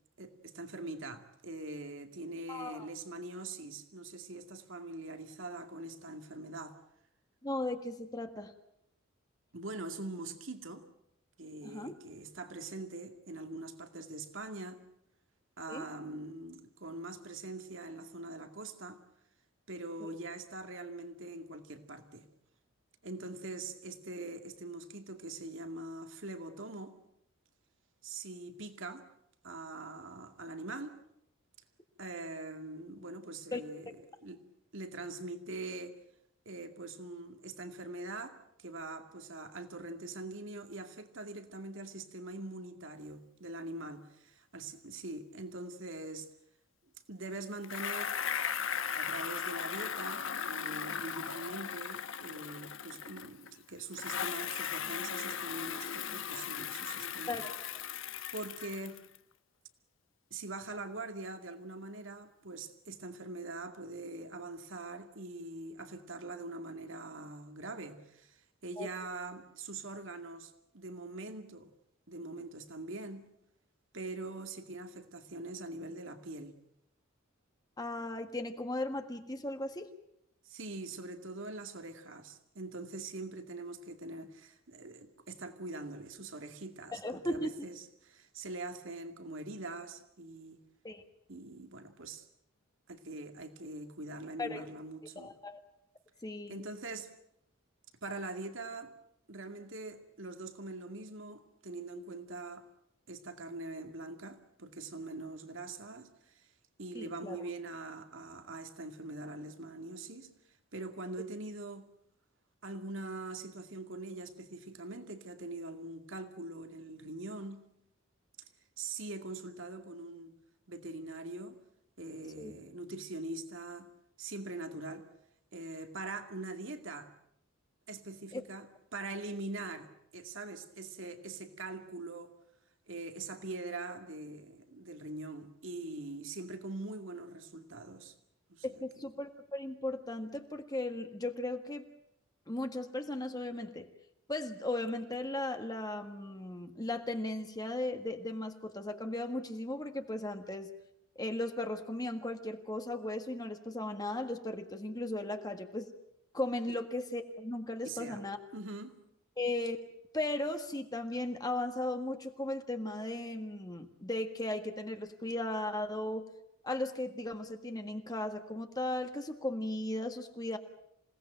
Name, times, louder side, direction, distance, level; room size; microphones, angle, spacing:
voice 1, 0.2-6.8 9.5-10.8 11.4-14.8 15.6-19.0 19.7-22.3 23.0-27.0 28.0-29.1 29.4-31.0 32.0-34.4 34.7-36.0 36.5-46.3 47.1-48.2 48.9-57.4 58.3-59.0 60.3-71.7 72.1-73.3 73.9-76.6 80.4-90.6 91.3-92.3 92.9-95.3 96.5-97.1 98.0-98.9 99.3-102.7 103.1-106.5 106.8-110.3 110.7-111.9 112.6-117.7 118.8-120.3 120.7-121.6 122.0-123.9 124.2-125.1 125.5-127.1 127.9-132.3 132.9-138.1 138.5-138.8 157.8-158.2 158.5-158.9, right 2 dB, 65° right, 2.3 m, -43 dB
voice 2, 2.5-2.9 7.4-8.5 11.6-11.9 15.7-15.8 20.0-20.1 33.5-33.6 57.3-57.5 68.8-68.9 77.8-79.9 86.9-87.5 90.8-91.0 94.4-94.6 95.2-95.6 96.2-96.6 106.9-107.4 122.4-122.5 128.3-128.4 138.6-141.9 142.5-143.9 144.3-150.7 151.2-155.9 156.3-158.4 159.4-159.8 160.1-166.2 166.6-170.6, left 1 dB, 20° left, 1.6 m, -36 dB
Bicycle, 47.6-53.5 53.9-59.2, left 7 dB, 65° left, 1.1 m, -37 dB
28.0 x 18.0 x 9.1 m
head